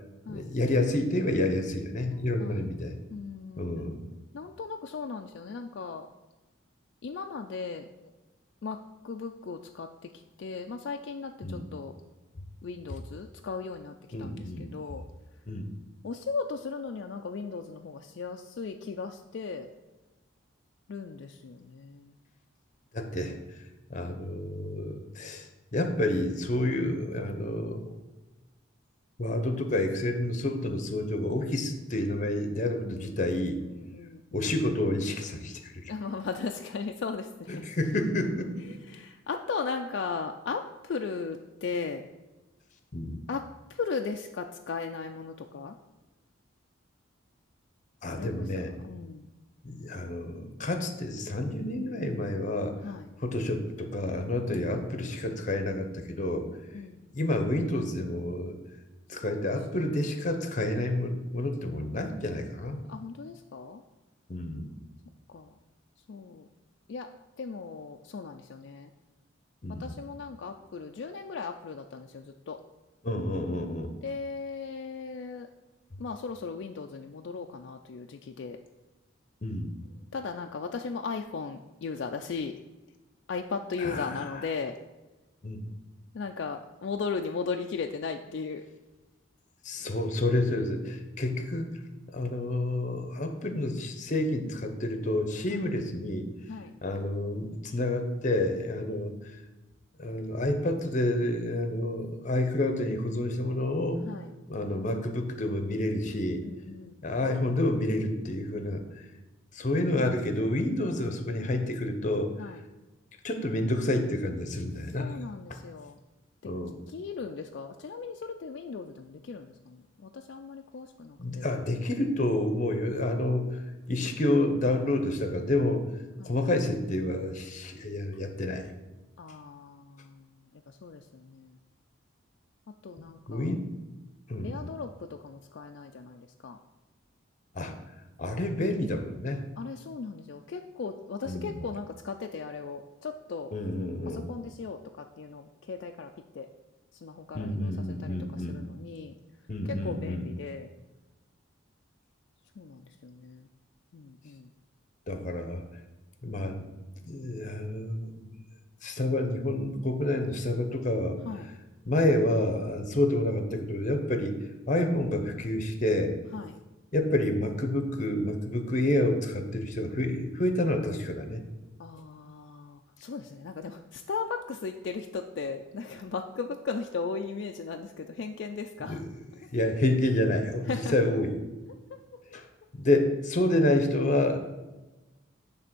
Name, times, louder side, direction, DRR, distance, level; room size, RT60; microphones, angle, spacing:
voice 1, 0.3-2.9 3.6-4.1 11.4-11.7 14.1-14.7 15.5-15.7 22.9-23.4 23.9-27.9 29.2-33.6 34.3-35.9 37.5-38.7 42.9-43.2 48.0-48.7 49.6-52.8 53.2-56.5 57.1-58.5 59.1-62.8 64.3-64.7 69.6-70.0 73.0-73.9 79.4-79.7 83.8-84.4 85.4-85.7 89.6-91.7 92.1-96.3 96.8-99.4 100.0-104.0 104.5-106.4 107.0-108.8 109.5-112.3 113.2-115.2 115.5-115.6 116.4-116.8 121.2-123.6 123.9-125.9 126.2-128.7 133.3-133.7 134.3-134.6 137.5-137.7 138.2-139.4 141.3-141.6 143.5-144.2 147.3-148.6 149.5-150.3 155.1-155.6 156.2-156.7 157.1-158.2 158.8-161.2 161.8-164.4 164.7-166.2 166.9-171.4 178.9-179.0 179.5-181.3 182.3-182.5 182.7-184.4, left 1 dB, 40° left, 6 dB, 0.8 m, -29 dB
voice 2, 3.1-3.7 4.3-6.1 7.0-8.1 8.6-10.1 10.4-11.9 12.6-15.0 16.0-19.7 20.9-22.1 32.8-34.5 35.9-37.6 38.6-42.1 43.3-43.4 43.7-45.7 48.2-48.5 48.8-49.3 52.8-53.1 54.5-54.9 56.7-57.0 59.2-59.4 59.7-59.8 62.9-63.8 65.3-65.6 66.1-66.5 66.9-67.1 67.4-68.9 69.7-72.6 74.0-75.5 76.0-78.6 80.1-82.6 83.3-84.7 86.1-88.6 95.5-95.7 96.5-96.7 104.0-104.3 106.1-107.0 110.0-110.1 112.4-112.6 114.8-116.0 116.4-116.5 116.9-121.5 126.2-126.4 129.2-131.6 132.7-133.5 134.4-136.6 139.6-143.5 144.1-146.5 146.9-147.7 148.0-149.1 149.6-150.7 152.6-153.5 153.9-154.5 161.3-161.5 166.3-166.6 171.8-179.0 179.4-179.5 180.7-180.9 181.9-182.0, left 5 dB, 60° left, 4 dB, 0.3 m, -37 dB
9.2 x 3.4 x 6.0 m, 1.1 s
head